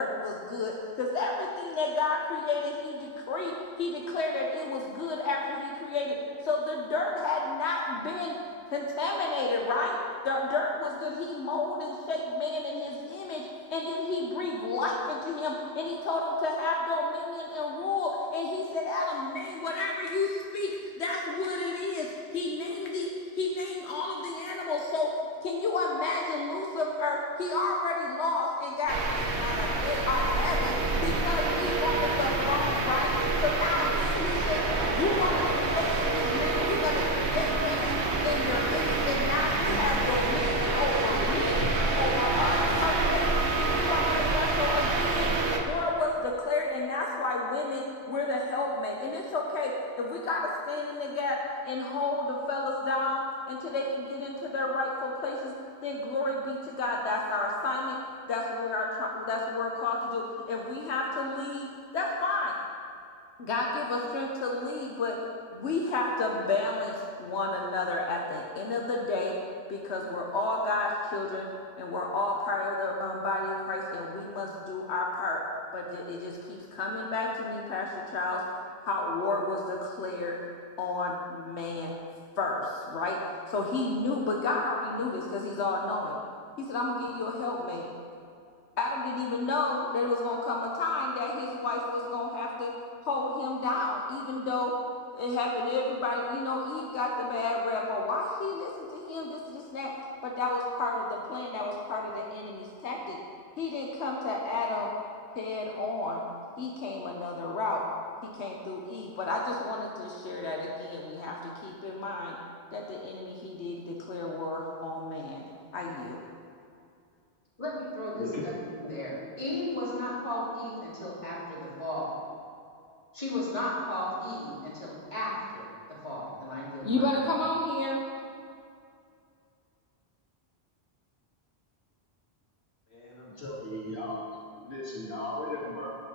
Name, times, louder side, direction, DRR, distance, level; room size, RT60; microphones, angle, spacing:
voice 1, 0.0-8.4 8.7-10.0 10.2-23.1 23.3-25.1 25.4-30.8 31.0-34.6 34.9-41.7 42.0-45.3 45.6-51.4 51.6-58.0 58.3-62.5 63.4-65.2 65.5-69.4 69.7-71.5 71.8-75.4 75.7-80.4 80.8-81.9 82.4-83.2 83.5-86.2 86.6-87.9 88.8-92.7 93.0-94.7 95.1-99.9 100.2-103.2 103.6-104.9 105.4-106.2 106.6-107.9 108.2-112.4 112.7-115.4 115.7-116.2 126.8-128.0, left 2 dB, 90° left, 0 dB, 1.3 m, -31 dB
sound 1, 28.9-45.6, right 2 dB, 80° right, 1.3 m, -27 dB
voice 2, 117.6-122.1 123.1-125.6 126.0-127.2, left 1 dB, 30° left, -8 dB, 3.0 m, -35 dB
voice 3, 132.9-134.2 134.6-135.9, left 1 dB, 70° left, -6 dB, 2.8 m, -37 dB
10.5 x 9.7 x 4.4 m, 2.4 s
omnidirectional pair, 1.1 m